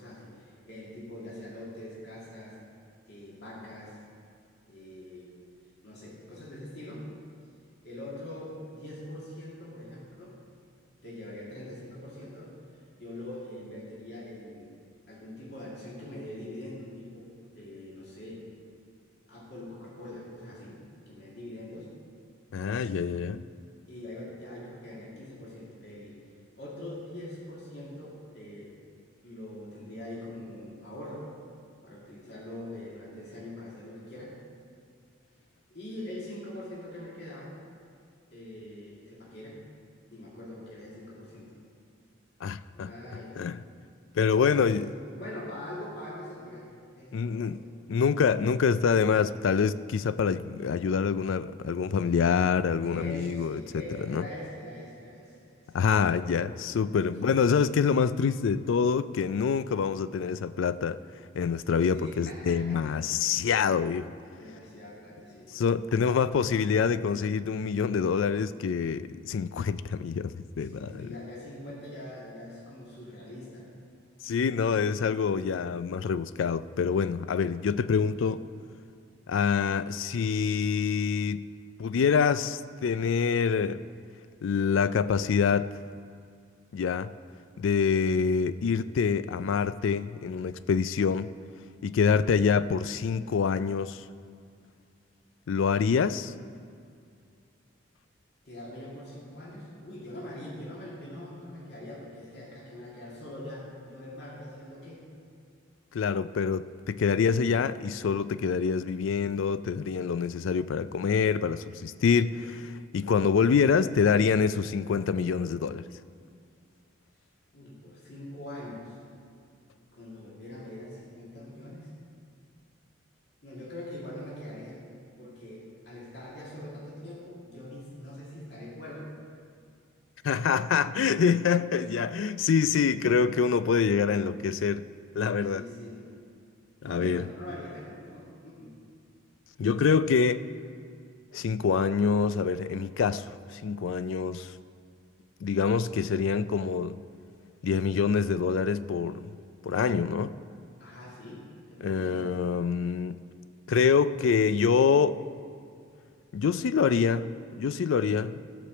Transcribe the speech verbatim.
sea, eh, tipo ya sea lotes, casas, eh, vacas, eh, no sé, cosas de ese estilo. El otro diez por ciento, por ejemplo, le llevaría el treinta y cinco por ciento, yo lo invertiría en algún tipo de acción que me dé dividendos, tipo, eh, no sé, Apple, Coca-Cola, cosas así, que me den dividendos. Ah, ya, ya, ya. Y ahí va- ya yo quedaría quince por ciento. El otro diez por ciento eh, lo tendría ahí como ahorro para utilizarlo eh, durante ese año para hacer lo que quiera. Y el cinco por ciento que me quedaba, eh, sepa qué era, ni me acuerdo qué era el cinco por ciento. Ay, Pero bueno, y- bueno, para algo, para algo servirá. n- nunca, nunca está de más, tal vez quizá para ayudar a alguna, algún familiar, algún amigo, Eso, etcétera, e- ¿no? era eso, era eso, era eso. Sí, Ah, ya, súper. Bueno, ¿sabes qué es lo más triste de todo? Que nunca vamos a tener esa plata en nuestra vida porque sí. es demasiado, viejo. Demasiada plata, sí. So- tenemos más posibilidad de conseguir un millón de dólares que cincuenta millones de Sí, dólares. ya, ya cincuenta ya, ya es como surrealista. Sí, no, es algo ya más rebuscado. Pero bueno, a ver, yo te pregunto, ah, si pudieras tener la capacidad ya de irte a Marte en una expedición y quedarte allá por cinco años, ¿lo harías? Quedarme yo por cinco años. Uy, yo no me haría, yo no me, yo no, yo no me quedaría porque es que acá que me voy a quedar solo ya, yo en Marte haciendo qué. Claro, pero te quedarías allá y solo te quedarías viviendo, te darían lo necesario para comer, para subsistir, y cuando volvieras te darían esos cincuenta millones de dólares. Uy, por cinco años. Cuando volviera me dieran cincuenta millones. No, yo creo que igual no me quedaría. Porque al estar allá solo tanto tiempo, yo ni, no sé si estaré cuerdo. Ya, sí, sí, creo que uno puede llegar a enloquecer, la Sí, verdad. sí. A No, yo no, ver, no lo haría, no, no. mm, mm. yo creo que cinco años, a ver, en mi caso, cinco años, digamos que serían como diez millones de dólares por, por año, ¿no? Ajá, sí, es muy bien. Em, creo que yo, yo sí lo haría, yo sí lo haría.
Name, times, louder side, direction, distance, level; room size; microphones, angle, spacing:
voice 1, 0.0-2.6 3.1-4.0 4.7-5.4 5.8-7.0 7.8-10.4 11.0-12.5 12.9-14.7 15.1-18.5 19.3-20.8 21.1-21.9 23.9-26.2 26.6-28.7 29.2-31.3 31.8-34.3 35.7-37.6 38.3-39.6 40.1-41.5 42.7-43.5 44.3-46.7 47.0-47.8 52.8-56.2 61.9-63.0 64.4-65.5 70.6-73.7 98.4-105.0 117.5-119.0 119.9-121.9 123.4-124.8 125.2-129.1 135.4-136.1 136.8-138.7 150.8-152.4, left 1 dB, 55° left, 2.4 m, -43 dB
voice 2, 22.5-23.4 42.4-42.9 43.4-43.6 44.2-44.9 47.1-47.6 47.9-53.6 54.1-54.3 55.7-61.0 61.3-64.1 65.5-70.3 70.6-71.1 74.2-78.4 79.3-81.5 81.8-83.8 84.4-85.7 86.7-87.1 87.6-91.3 91.8-94.0 95.5-96.3 105.9-115.9 130.2-134.8 135.2-135.6 136.8-137.3 139.6-140.4 141.3-144.5 145.4-147.0 147.6-149.4 149.6-150.3 151.8-153.2 153.7-155.2 156.3-158.3, left 6 dB, 75° left, 0.4 m, -26 dB
15.0 x 5.0 x 6.9 m
head